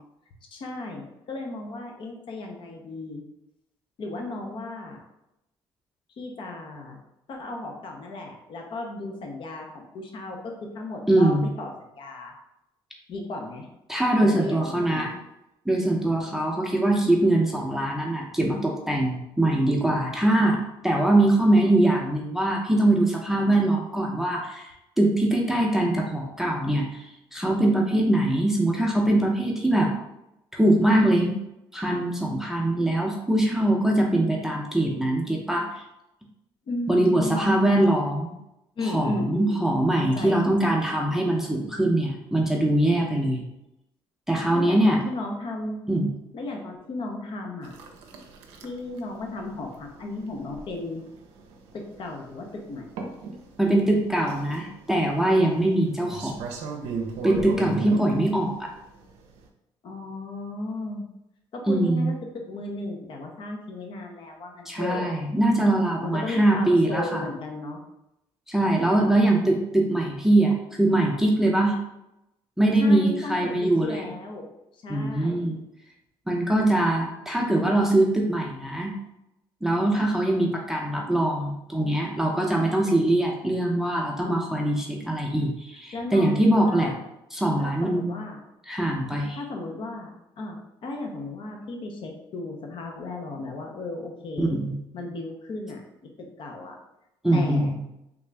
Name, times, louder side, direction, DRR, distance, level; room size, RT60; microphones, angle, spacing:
voice 1, 0.5-3.2 4.0-5.0 6.2-7.0 7.3-12.3 13.1-13.7 14.2-15.1 36.7-37.7 38.8-39.5 40.0-40.9 44.5-45.8 46.3-47.8 48.6-51.0 51.7-52.9 59.8-61.1 61.5-65.1 66.0-67.8 72.8-74.5 74.7-75.5 85.9-87.0 87.6-88.4 89.4-90.1 90.4-94.6 94.9-95.8 96.2-96.7 97.3-97.8, left 2 dB, 55° left, 2 dB, 0.7 m, -35 dB
voice 2, 11.1-11.5 13.9-15.1 15.7-24.7 25.0-29.9 30.5-31.4 31.7-35.8 36.9-38.3 38.8-43.4 44.3-45.0 45.9-46.1 53.6-56.3 57.2-58.7 61.7-62.1 64.7-67.3 68.5-71.8 72.6-74.1 74.9-75.6 76.3-79.0 79.6-86.9 87.3-88.1 88.7-89.4 94.4-94.7 97.2-97.8, right 1 dB, 5° right, -1 dB, 0.6 m, -22 dB
sound 1, 47.6-59.5, right 4 dB, 85° right, 0.5 m, -38 dB
3.4 x 2.5 x 3.3 m, 0.88 s
supercardioid pair, 75°, 10 cm